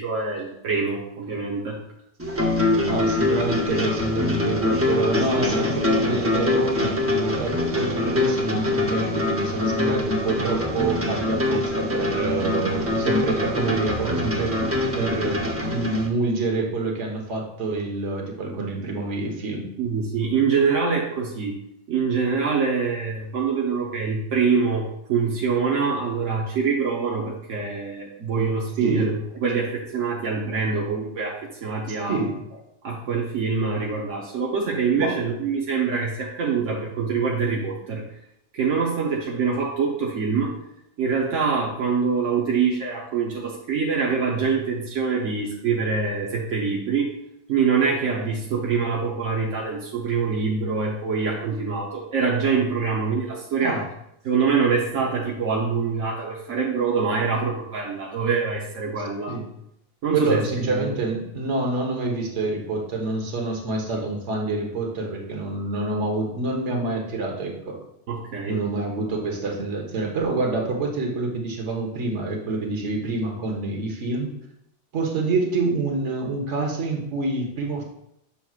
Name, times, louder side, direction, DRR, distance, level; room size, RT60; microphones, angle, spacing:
voice 1, 0.0-1.8 19.8-21.5 21.9-32.2 32.8-38.0 38.5-40.5 41.0-47.1 47.5-53.8 54.2-59.4 60.0-60.4 60.7-60.9 68.1-68.6, right 5 dB, 90° right, -2 dB, 1.2 m, -24 dB
sound 1, 2.2-16.1, left 2 dB, 15° right, 0.6 m, -24 dB
voice 2, 2.8-14.5 14.9-19.6 28.8-29.1 31.9-32.4 35.0-35.2 53.6-53.8 59.3-59.5 60.1-67.8 68.5-74.3 74.9-77.8, right 3 dB, 70° right, 0 dB, 1.5 m, -27 dB
7.0 x 5.9 x 2.4 m, 0.79 s
omnidirectional pair, 1.2 m